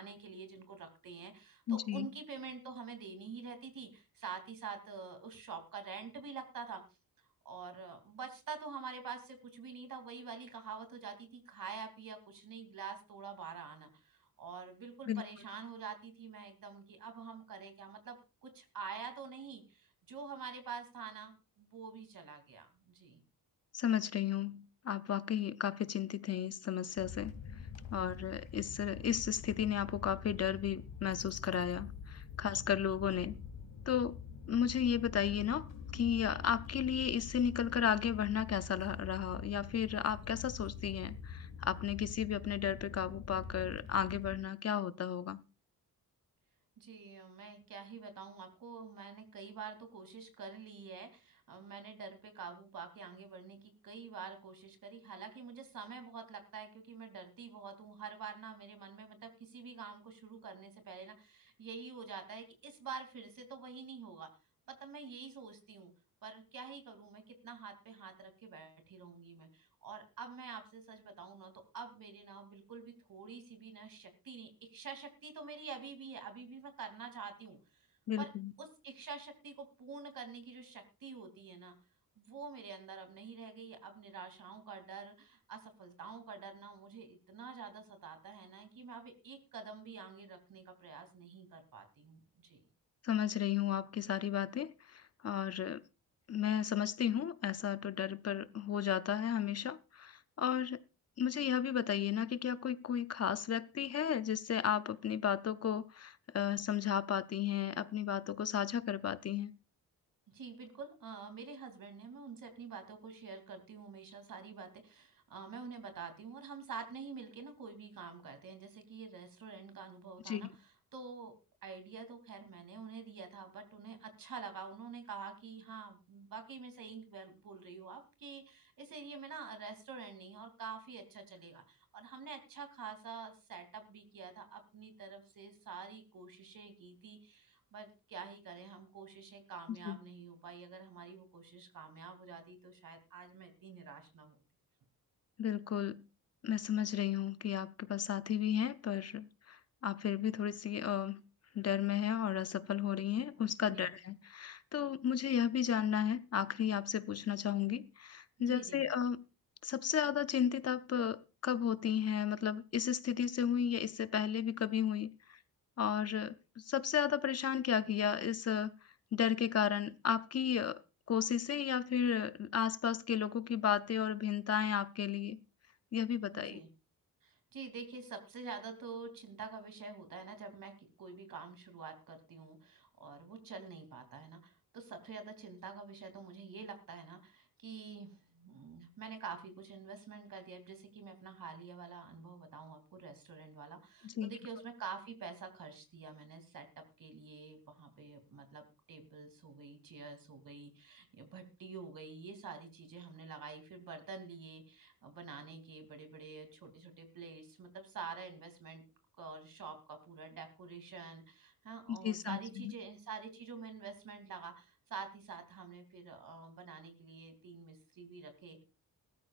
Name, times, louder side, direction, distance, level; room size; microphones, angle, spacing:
voice 1, 0.0-6.8 7.4-23.2 28.0-28.2 32.4-32.5 46.8-64.3 64.7-65.9 66.2-77.6 78.2-78.3 78.6-81.7 82.2-92.6 110.3-121.3 121.6-144.4 153.7-153.9 158.5-158.8 176.3-176.7 177.2-198.6 198.9-208.8 209.2-218.6, right 5 dB, 65° right, 2.9 m, -48 dB
voice 2, 1.7-2.1 15.1-15.2 23.7-27.4 27.9-33.4 33.9-34.2 34.5-35.7 35.9-45.4 78.1-78.5 93.0-95.8 96.3-100.8 101.2-109.5 120.3-120.5 139.9-140.0 145.4-146.0 146.4-151.2 151.5-159.2 159.6-165.4 165.8-168.7 169.1-170.8 171.1-175.4 175.9-176.6 194.0-194.3 211.9-212.7, left 9 dB, 45° left, 0.6 m, -34 dB
sound 1, 27.0-44.4, left 6 dB, 65° left, 1.9 m, -46 dB
20.0 x 13.0 x 2.4 m
wide cardioid pair, 170°, 36 cm